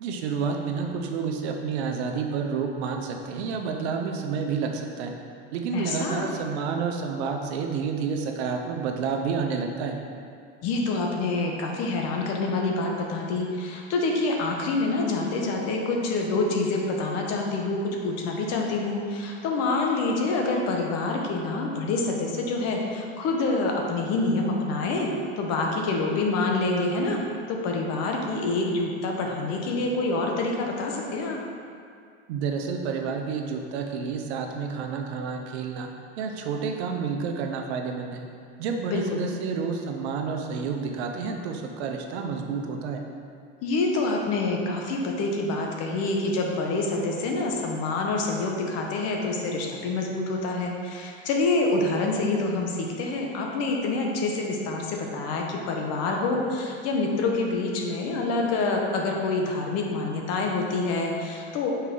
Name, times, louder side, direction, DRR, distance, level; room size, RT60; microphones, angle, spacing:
voice 1, 0.0-5.1 5.5-10.0 32.3-35.9 36.2-38.2 38.6-43.0, right 5 dB, 80° right, 3 dB, 0.8 m, -29 dB
voice 2, 5.7-6.2 10.6-27.2 27.5-31.4 38.9-39.3 43.6-61.7, left 3 dB, 50° left, 1 dB, 1.0 m, -27 dB
5.7 x 4.3 x 3.8 m, 2.2 s
supercardioid pair, 120°, 32 cm